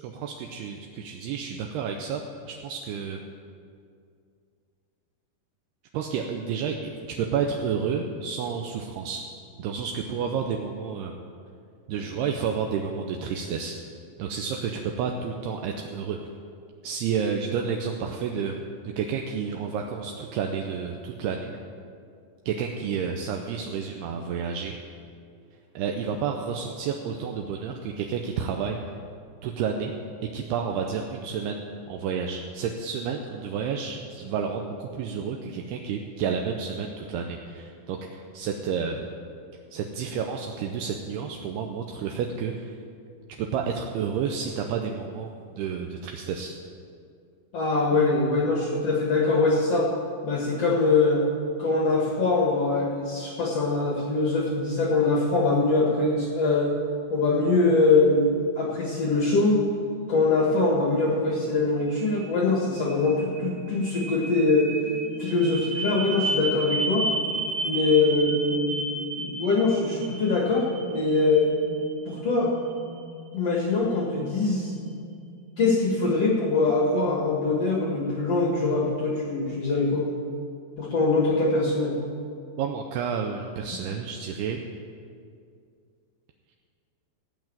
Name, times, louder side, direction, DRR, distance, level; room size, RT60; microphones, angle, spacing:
voice 1, 0.0-3.2 5.9-9.2 9.6-11.1 11.9-13.8 14.2-16.2 16.8-18.6 18.8-21.5 22.5-24.7 25.8-29.0 29.4-29.9 30.3-39.1 39.7-42.8 43.4-46.5 82.6-84.6, right 6 dB, 80° right, 3 dB, 2.4 m, -30 dB
voice 2, 47.5-49.9 50.2-51.3 51.6-56.7 57.1-59.7 60.1-64.7 65.2-67.1 67.6-71.5 72.1-72.5 73.3-74.7 75.6-80.1 80.8-82.0, left 3 dB, 70° left, -3 dB, 1.5 m, -23 dB
sound 1, 59.8-77.5, right 2 dB, 55° right, 3.6 m, -35 dB
15.5 x 6.2 x 8.8 m, 2.3 s
omnidirectional pair, 5.2 m